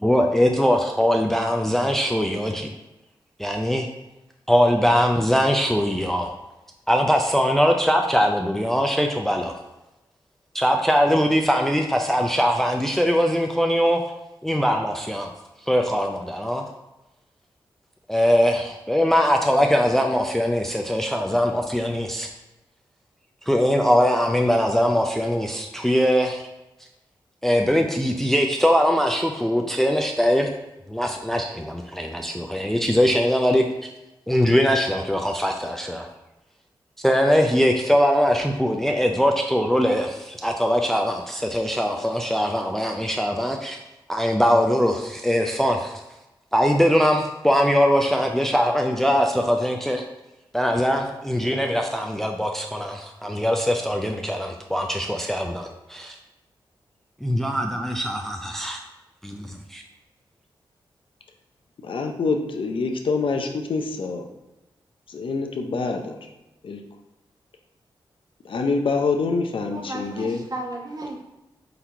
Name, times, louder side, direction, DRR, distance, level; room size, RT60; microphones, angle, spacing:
voice 1, 0.0-2.7 3.4-3.9 4.5-6.3 6.9-9.6 10.5-14.0 14.4-15.3 15.6-16.7 18.1-22.3 23.5-26.4 27.4-30.5 30.9-33.7 34.3-36.1 37.0-43.8 44.1-46.0 46.5-50.0 50.5-56.2 57.2-58.8 59.2-59.8, equal, 5° left, 3 dB, 0.4 m, -21 dB
voice 2, 61.8-64.3 65.1-66.2 66.6-66.8 68.4-70.4, left 4 dB, 70° left, 4 dB, 0.5 m, -25 dB
voice 3, 69.6-71.2, right 2 dB, 45° right, 0 dB, 1.0 m, -34 dB
3.9 x 2.9 x 4.4 m, 0.96 s
cardioid pair, 60°, 9 cm